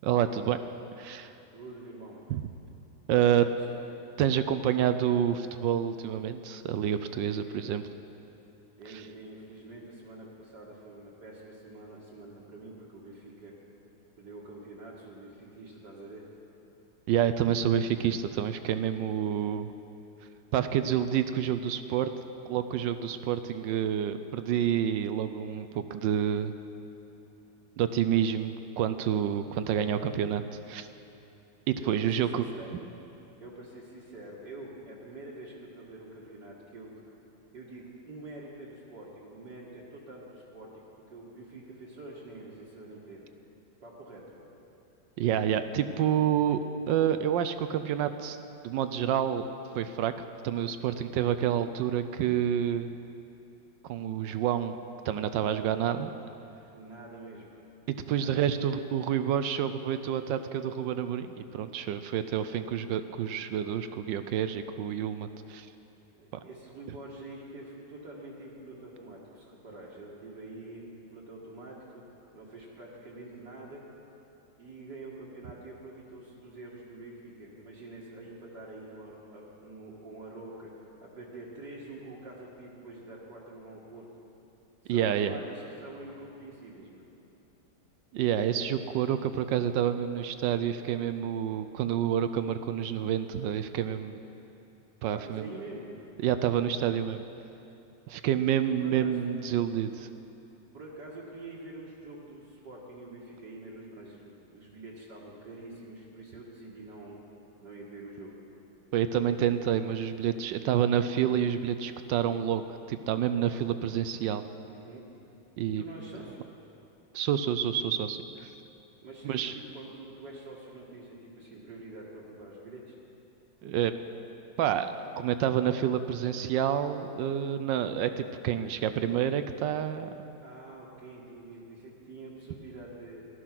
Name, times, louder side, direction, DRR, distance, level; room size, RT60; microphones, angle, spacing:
voice 1, 0.0-0.6 1.0-1.3 2.3-2.4 3.1-3.4 4.2-7.8 8.9-9.0 17.1-19.7 20.5-22.1 22.4-26.5 27.8-30.9 31.7-32.5 45.2-46.6 46.9-48.4 48.6-49.5 49.7-50.1 50.4-52.9 53.9-54.8 55.0-56.1 57.9-61.3 61.5-65.7 84.9-85.4 88.1-94.1 95.0-95.5 96.2-97.2 98.1-100.1 108.9-114.4 115.6-115.8 117.1-118.5 119.2-119.6 123.6-123.9 124.6-130.1, right 9 dB, 75° right, 10 dB, 1.2 m, -28 dB
voice 2, 1.5-2.2 3.1-3.7 7.3-7.7 8.8-13.6 14.2-16.3 31.8-32.3 32.6-32.7 33.4-37.1 37.5-40.8 41.1-43.3 43.8-44.5 56.7-57.5 58.1-58.5 66.2-72.0 72.3-73.8 74.6-84.1 84.8-87.1 95.1-95.9 98.6-99.3 100.7-107.2 107.6-108.3 114.7-115.1 115.6-116.4 119.0-123.0 130.4-133.3, right 2 dB, 60° right, -5 dB, 2.0 m, -46 dB
14.5 x 12.5 x 5.9 m, 2.9 s
omnidirectional pair, 2.1 m